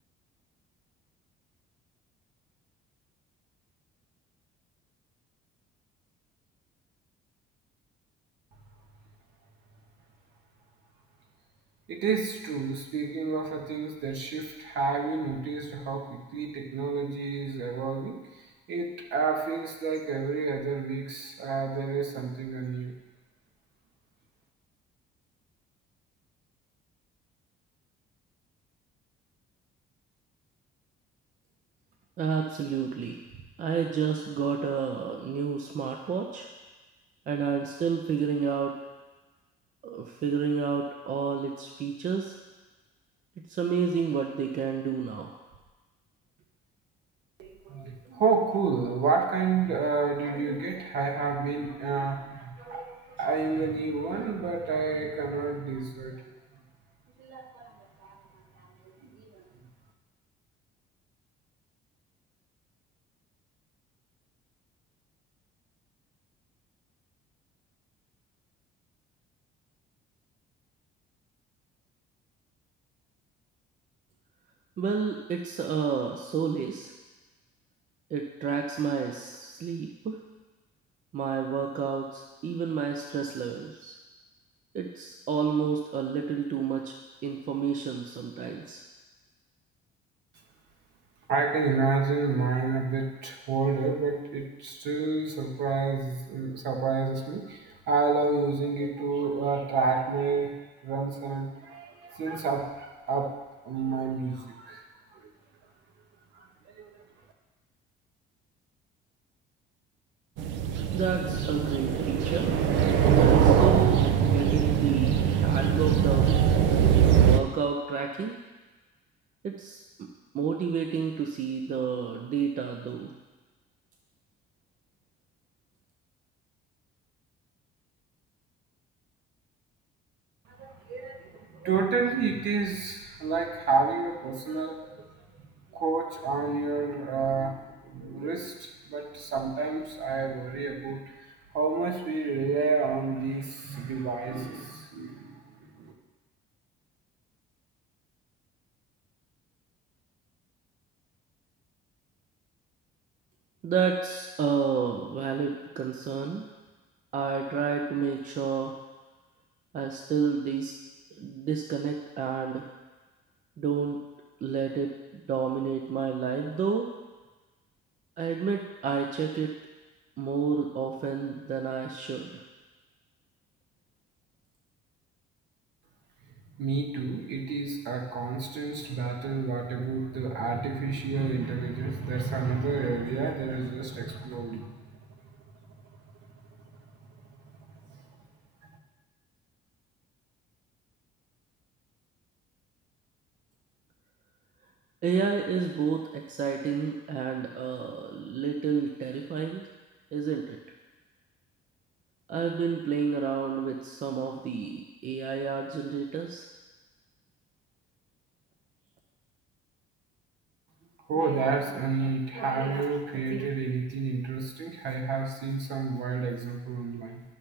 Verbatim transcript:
It is true. Speaking of ethics, that shift, have you noticed how quickly technology is evolving? It uh, feels like every other weeks uh, there is something new. Absolutely. I just got a new smartwatch and I'm still figuring out uh, figuring out all its features. It's amazing what they can do now. Oh, cool. What kind uh, did you get? I have been uh, eyeing a new one, but I cannot decide. Well, it's a Solace. It tracks my sleep, my workouts, even my stress levels. It's almost a little too much information sometimes. I can imagine mine a bit older, but it still surprises, surprises me. I love using it to uh, track my runs and sync up, up my music. That's a great feature. I'm still getting the hang of the workout tracking. It's motivating to see the data though. Totally, it is like having a personal coach on your uh, wrist, but sometimes I worry about how much we rely on these devices. That's a valid concern. I try to make sure I still dis- disconnect and don't let it dominate my life though. I admit I check it more often than I should. Me too. It is a constant battle. What about the artificial intelligence? That's another area that is just exploding. A I is both exciting and a little terrifying, isn't it? I've been playing around with some of the A I art generators. Oh, that's neat. Have you created anything interesting? I have seen some wild example online.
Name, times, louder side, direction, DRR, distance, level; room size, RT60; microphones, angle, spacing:
voice 1, 11.9-18.2 18.7-22.9 47.4-56.3 57.2-57.7 58.0-58.2 59.0-59.4 91.3-100.5 100.8-104.8 105.1-105.3 106.3-106.5 106.8-106.9 130.5-135.0 135.7-141.1 141.5-145.9 176.6-184.7 211.1-217.2, right 4 dB, 70° right, 2 dB, 1.3 m, -30 dB
voice 2, 32.2-33.2 33.6-36.5 37.3-38.7 39.8-42.4 43.5-45.3 74.8-76.9 78.1-80.2 81.1-84.0 84.7-86.9 87.2-88.8 110.9-112.5 113.1-116.3 117.1-118.4 119.4-119.8 120.3-123.2 153.6-156.4 157.1-158.8 159.7-160.7 161.1-162.7 163.6-164.0 164.4-166.9 168.2-169.5 170.2-172.4 195.0-199.6 200.1-200.6 202.3-206.5, right 6 dB, 45° right, 3 dB, 0.7 m, -30 dB
sound 1, 110.4-117.4, right 8 dB, 90° right, 0.6 m, -22 dB
12.0 x 5.8 x 3.4 m, 1.2 s
cardioid pair, 130°, 18 cm